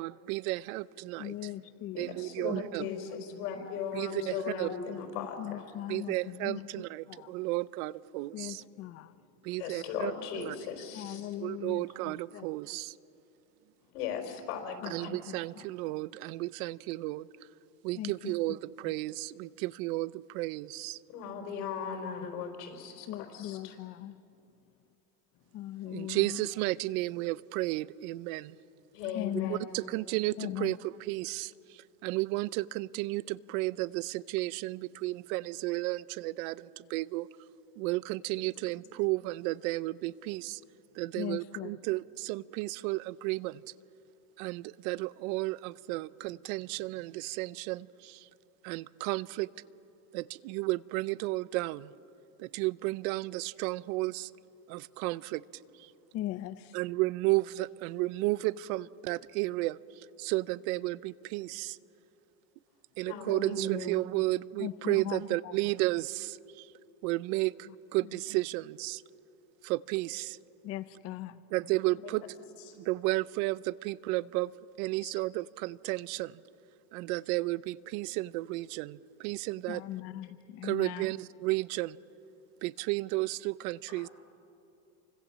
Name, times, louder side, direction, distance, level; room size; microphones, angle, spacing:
voice 1, 0.0-1.3 2.0-2.9 3.9-4.7 5.9-8.6 9.4-10.5 11.4-12.9 14.9-17.3 17.8-21.0 25.9-28.5 29.5-30.8 31.1-31.5 32.0-37.3 37.8-40.6 41.0-43.6 44.4-48.2 48.6-49.5 50.1-51.9 52.4-54.3 54.7-55.4 56.7-59.8 60.2-61.8 63.0-66.7 67.0-69.0 69.6-70.4 71.5-72.2 72.8-74.5 74.8-76.3 76.9-79.8 80.6-82.0 82.6-84.1, right 20 dB, 65° right, 0.7 m, -33 dB
voice 2, 1.2-2.0 2.5-3.7 4.9-7.3 8.3-9.2 10.9-12.4 14.8-15.7 18.0-18.3 23.1-24.2 25.5-26.5 29.1-29.6 30.3-30.8 41.2-41.8 56.1-56.8 64.6-65.6 67.7-67.8 68.1-68.2 70.6-71.4 79.7-81.2, left 14 dB, 35° left, 0.5 m, -40 dB
voice 3, 1.9-5.6 9.6-11.3 13.9-15.1 21.1-23.8 28.9-29.6 63.1-63.9 71.9-72.0 72.6-72.8 75.0-75.1 83.9-84.1, left 7 dB, 85° left, 4.6 m, -38 dB
29.0 x 25.0 x 7.4 m
supercardioid pair, 145°, 45 cm